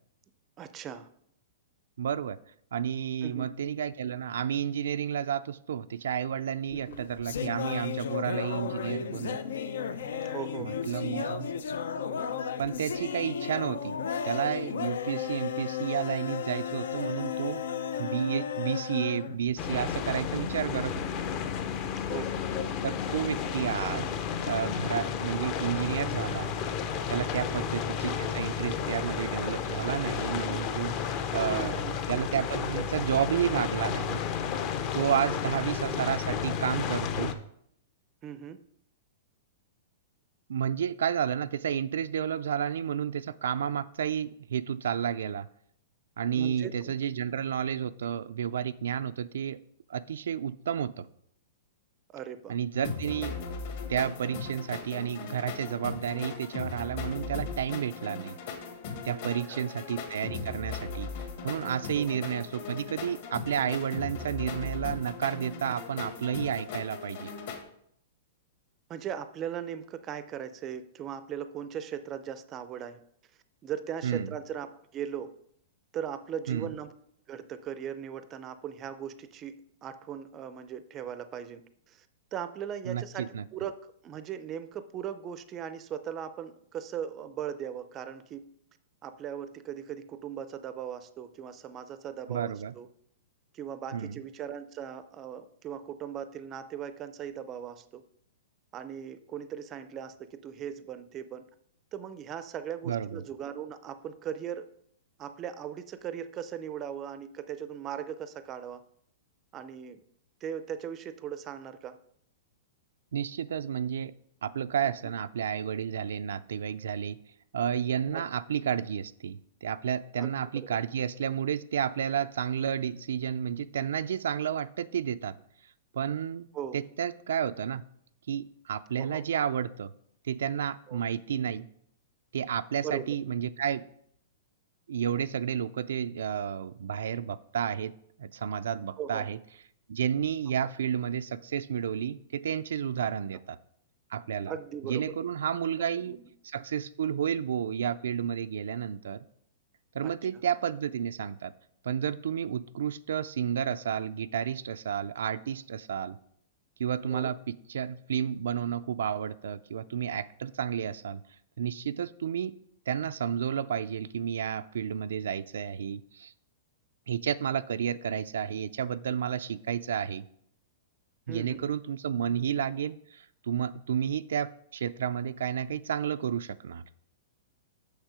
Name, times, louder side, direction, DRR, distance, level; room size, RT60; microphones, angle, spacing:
voice 1, 0.6-1.1 3.2-3.5 6.7-7.1 10.2-10.7 22.0-22.4 27.4-27.5 31.6-32.0 38.2-38.6 46.3-46.9 52.1-52.6 59.5-59.7 62.0-62.1 68.9-73.0 73.6-75.3 75.9-76.9 77.3-82.1 82.3-83.8 84.0-88.5 89.0-92.9 93.5-98.0 98.7-101.5 101.9-104.7 105.2-108.8 109.5-110.0 110.4-112.0 115.0-115.1 118.1-118.2 120.2-120.8 126.5-126.8 129.0-129.2 130.9-131.0 132.8-133.1 139.0-139.3 144.5-145.1 146.1-146.3 147.1-147.2 150.0-150.1 157.1-157.3 171.3-171.6, right 9 dB, 20° right, 11 dB, 0.4 m, -39 dB
voice 2, 2.0-2.4 2.7-9.4 10.6-11.5 12.6-14.0 14.2-17.6 18.0-21.0 22.8-24.1 24.5-26.6 27.1-34.2 34.9-37.3 40.5-45.5 46.2-49.6 49.9-51.1 52.5-53.3 53.9-58.4 59.0-61.1 61.4-67.3 74.0-74.3 76.5-76.8 82.9-83.4 92.3-92.7 93.9-94.2 102.9-103.1 113.1-114.1 114.4-117.2 117.5-125.4 125.9-126.5 126.7-127.8 128.3-129.9 130.2-131.7 132.3-133.9 134.9-137.9 138.2-139.4 139.9-143.6 144.1-144.5 144.9-146.2 146.4-149.2 149.9-151.5 151.8-156.2 156.8-157.4 157.7-161.2 161.6-162.5 162.9-166.3 167.1-170.2 171.3-176.8, right 8 dB, 85° right, 12 dB, 0.3 m, -31 dB
sound 1, 6.7-20.2, left 7 dB, 90° left, 0.6 m, -34 dB
sound 2, 19.6-37.3, left 7 dB, 30° left, 0.5 m, -32 dB
sound 3, 52.8-67.6, left 4 dB, 50° left, 1.4 m, -38 dB
6.6 x 6.4 x 4.8 m, 0.68 s
hypercardioid pair, 170°, 0 cm